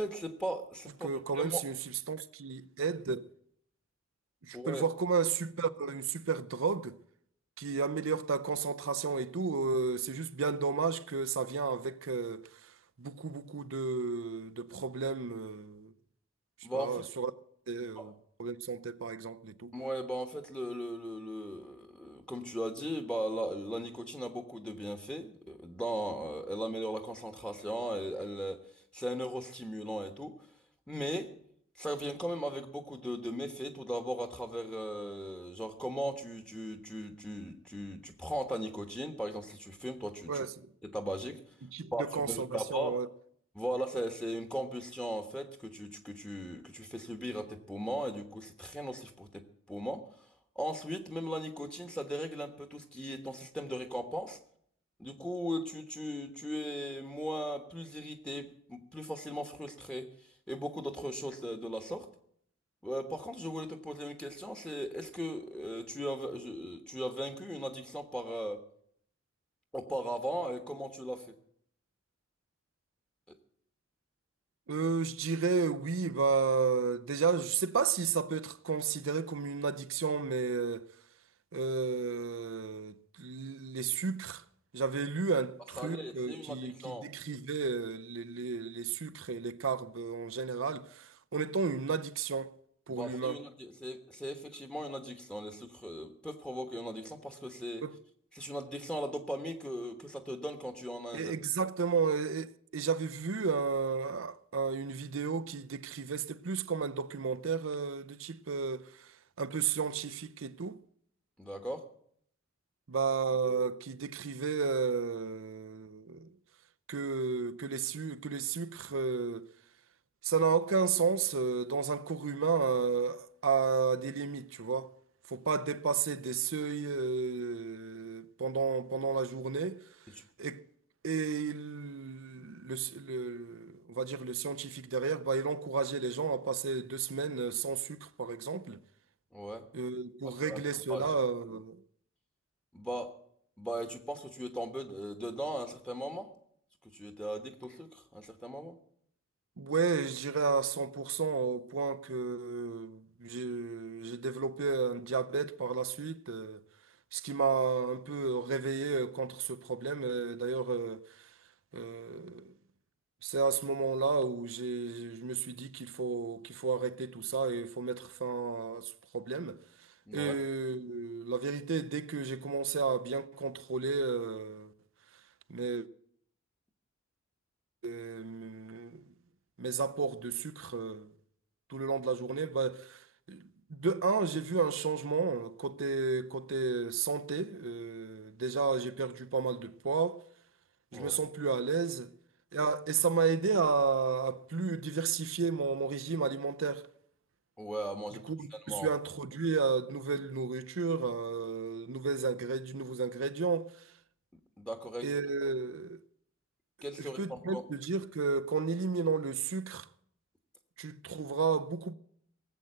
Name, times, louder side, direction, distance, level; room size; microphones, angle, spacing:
voice 1, 0.0-1.1 1.3-1.6 4.5-4.8 16.6-17.1 18.0-18.1 19.7-28.6 28.9-30.3 30.9-31.3 31.8-40.4 40.9-41.4 41.9-43.0 43.5-50.0 50.5-54.4 55.0-60.1 60.5-62.1 62.8-68.6 69.7-71.3 85.8-87.1 92.9-97.8 98.3-101.3 111.4-111.8 139.3-139.6 140.4-141.1 142.7-143.1 143.6-146.3 146.9-148.8 170.1-170.4 190.9-191.2 197.6-198.2 198.5-198.9 204.6-205.1 206.8-207.6, equal, 5° left, 1.2 m, -38 dB
voice 2, 1.0-1.8 2.1-3.3 4.4-7.0 7.6-12.5 13.0-15.9 16.7-17.3 17.7-18.1 18.4-19.7 40.3-40.7 41.7-43.1 74.7-80.9 81.5-84.4 84.7-92.5 92.9-93.4 97.8-97.9 101.1-108.9 109.4-110.8 112.9-116.3 116.9-119.5 120.2-124.9 125.3-129.8 130.4-130.6 131.0-138.8 139.7-141.8 149.6-156.6 157.1-161.1 161.7-162.5 163.2-169.6 170.1-174.7 175.5-175.9 177.8-179.1 179.6-181.1 181.7-183.0 183.3-190.2 190.9-192.1 192.5-196.9 198.3-203.8 205.0-206.0 207.0-209.9 210.8-211.9, right 5 dB, 85° right, 0.7 m, -32 dB
18.5 x 7.8 x 7.8 m
head